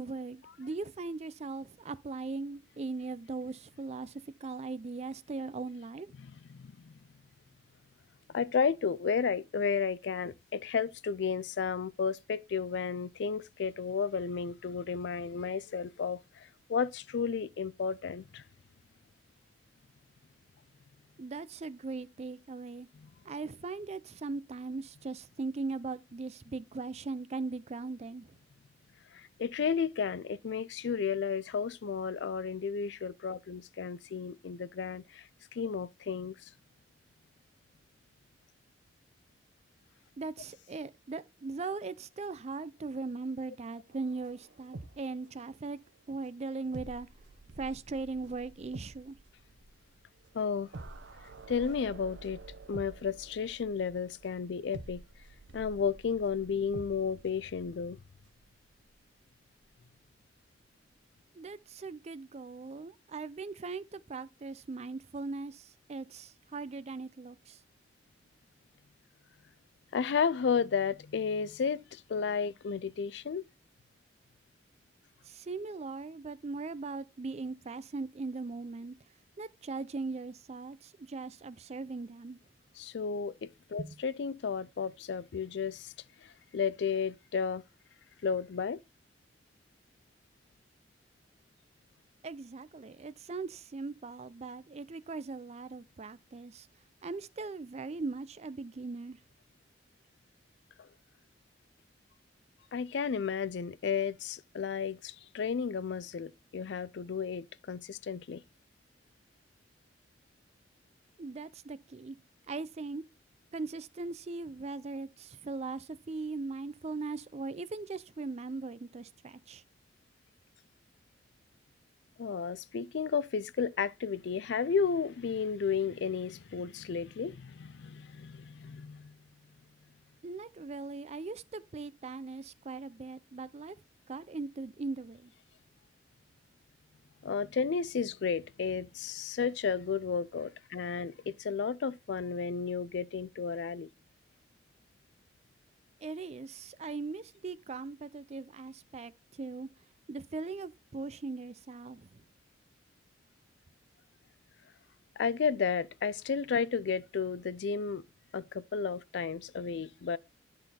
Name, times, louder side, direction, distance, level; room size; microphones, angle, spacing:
voice 1, 0.0-6.1 21.2-22.9 23.2-28.4 40.2-45.8 46.1-47.1 47.5-49.2 61.3-67.6 75.2-78.9 79.4-82.4 83.8-84.0 92.2-96.7 97.0-99.2 111.2-112.2 112.5-113.0 113.5-119.6 130.2-133.8 134.1-135.3 146.0-149.7 150.1-152.2, right 3 dB, 35° right, 0.4 m, -39 dB
voice 2, 6.2-6.9 8.3-18.4 29.1-36.5 50.3-50.7 51.5-52.4 52.7-55.0 55.5-58.0 69.9-73.4 82.8-85.9 86.2-87.6 88.2-88.8 102.7-108.4 122.2-129.2 137.2-143.9 155.2-158.0 158.3-160.2, left 6 dB, 70° left, 0.4 m, -33 dB
sound 1, 43.9-45.7 46.0-46.1 46.7-59.2 59.5-59.7, right 2 dB, 85° right, 0.9 m, -49 dB
10.5 x 3.9 x 4.2 m
head